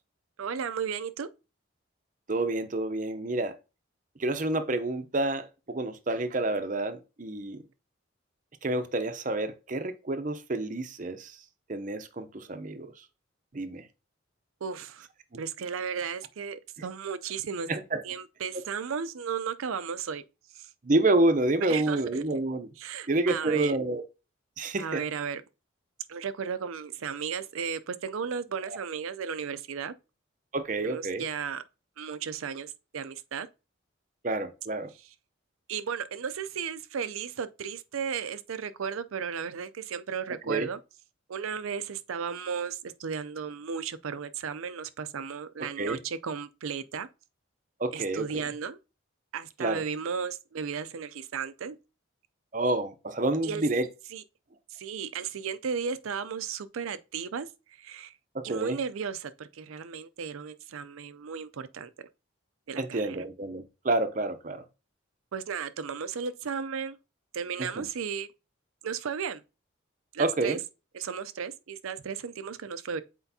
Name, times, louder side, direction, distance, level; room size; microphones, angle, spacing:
voice 1, 0.4-1.3 14.6-15.1 15.4-17.7 18.0-20.2 20.5-20.7 21.7-22.2 22.8-23.8 24.8-25.4 26.1-29.9 30.8-31.6 32.0-33.5 34.9-35.1 35.7-40.8 41.3-47.1 47.9-48.8 49.3-51.8 53.4-53.6 54.1-54.2 54.7-58.1 58.4-61.9 62.7-63.2 65.3-67.0 67.3-68.3 68.8-69.4 70.1-70.6 70.9-73.0, right 6 dB, 85° right, 0.5 m, -35 dB
voice 2, 2.3-3.5 4.2-7.6 8.6-11.3 11.7-12.9 13.5-13.8 17.7-18.0 20.8-22.7 23.1-24.0 24.6-25.0 30.5-31.2 34.2-34.9 40.5-40.7 45.6-46.0 47.8-48.4 49.6-49.8 52.5-53.8 58.3-58.8 62.8-64.6 67.8-67.9 70.2-70.6, right 2 dB, 40° right, 0.6 m, -28 dB
8.0 x 4.5 x 2.7 m
head